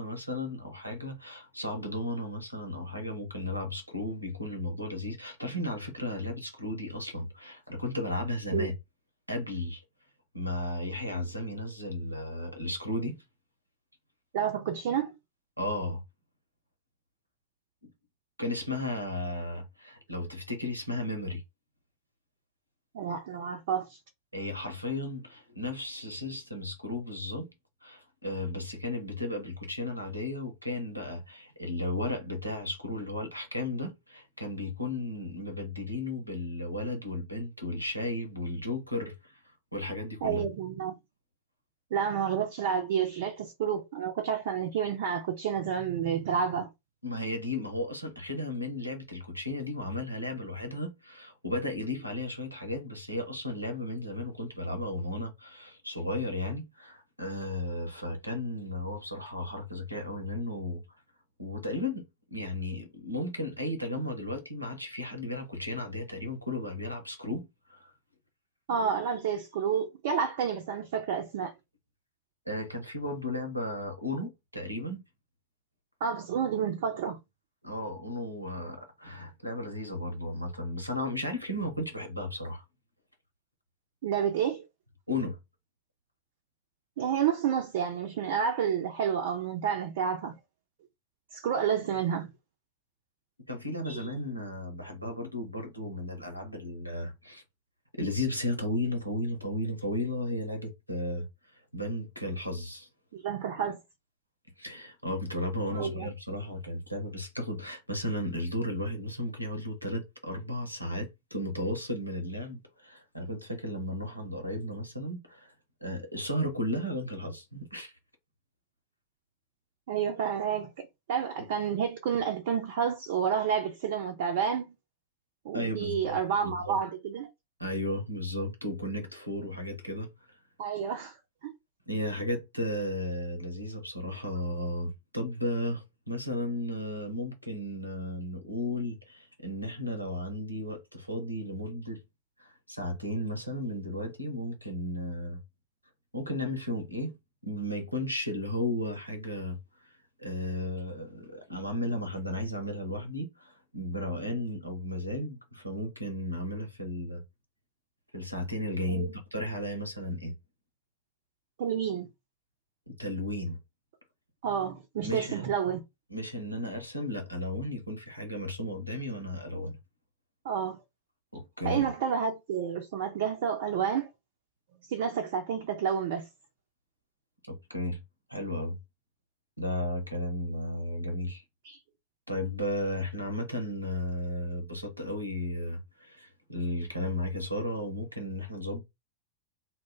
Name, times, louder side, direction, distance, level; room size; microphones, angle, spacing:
voice 1, 0.0-8.7 9.3-9.8 10.3-13.2 15.6-16.0 18.4-21.4 24.3-27.5 27.8-39.4 39.7-40.4 47.0-60.8 61.4-62.0 62.3-67.9 72.5-75.0 77.6-82.6 85.1-85.4 93.5-97.4 97.9-101.3 101.5-102.9 104.6-115.5 115.8-117.9 121.4-121.5 125.5-126.2 126.4-126.8 127.6-130.4 131.9-142.0 142.4-145.4 146.1-147.1 147.4-149.9 150.2-157.2 158.1-160.3 162.9-163.6 165.0-165.4 166.1-169.8 171.3-171.9 177.5-178.0 178.3-178.8 179.6-181.4 182.3-188.8, left 1 dB, 90° right, 0.6 m, -34 dB
voice 2, 14.3-15.1 22.9-24.0 40.2-41.0 41.9-46.7 68.7-71.5 76.0-77.2 84.0-84.6 87.0-90.4 91.3-92.3 93.8-94.1 103.1-103.8 105.7-106.1 119.9-124.7 125.4-127.3 130.6-131.2 131.4-131.5 158.9-159.1 161.6-162.1 164.4-165.8 170.4-170.8 171.6-174.1 174.9-176.2 181.6-181.8, right 7 dB, 55° right, 0.4 m, -30 dB
2.1 x 2.0 x 3.6 m
figure-of-eight pair, 90°, 0 cm